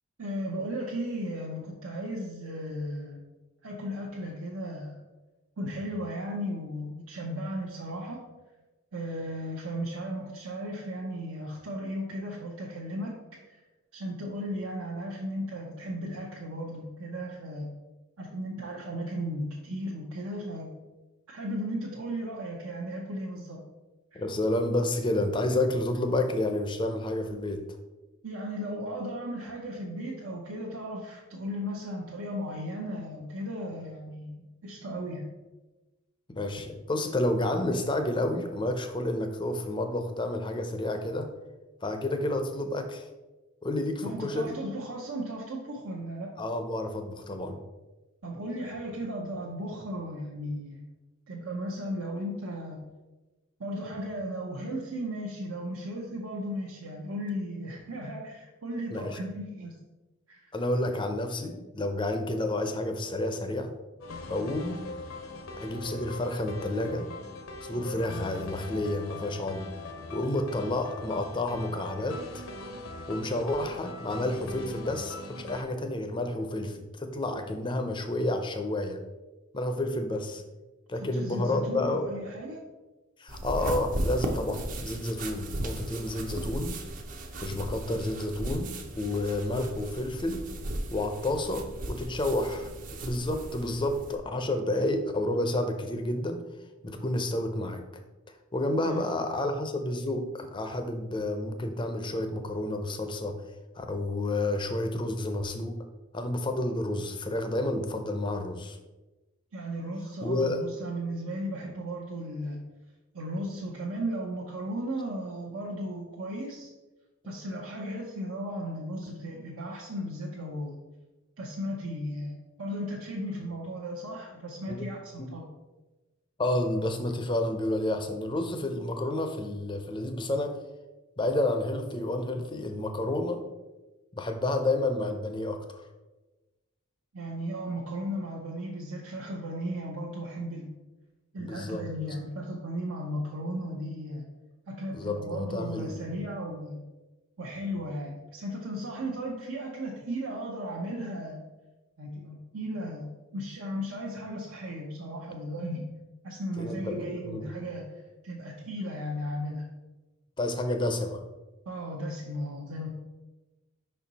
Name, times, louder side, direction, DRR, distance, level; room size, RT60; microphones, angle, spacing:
voice 1, 0.2-3.2 3.6-4.9 5.6-8.2 8.9-13.2 13.5-13.6 13.9-17.7 18.2-20.7 21.3-23.6 24.1-24.2 28.2-35.2 44.0-46.3 48.2-50.8 51.3-52.8 53.6-59.7 60.3-60.5 81.0-82.6 98.8-99.2 109.5-112.6 113.1-116.7 117.2-120.8 121.4-125.4 137.1-140.7 141.3-144.2 144.7-146.8 147.4-151.4 152.0-155.9 156.2-157.9 158.2-159.6 161.7-162.9, equal, 80° right, -3 dB, 0.8 m, -35 dB
voice 2, 24.1-27.6 36.3-41.3 41.8-43.1 43.6-44.6 46.4-47.6 58.9-59.2 60.5-63.7 64.3-64.8 65.6-67.1 67.6-69.7 70.1-72.4 73.1-79.0 79.5-80.4 80.9-82.1 83.2-86.8 87.4-90.5 90.9-96.5 96.8-97.8 98.5-103.4 103.8-105.8 106.1-108.8 110.2-110.7 124.7-124.8 125.2-125.3 126.4-130.5 131.2-133.4 134.1-135.9 141.4-141.9 144.9-146.0 156.6-157.5 160.4-161.2, left 1 dB, 20° left, 6 dB, 0.5 m, -30 dB
sound 1, 64.0-75.6, left 2 dB, 75° left, 0.8 m, -41 dB
sound 2, 83.3-94.2, right 1 dB, 40° right, 0.6 m, -36 dB
5.4 x 4.4 x 4.0 m, 1.1 s
head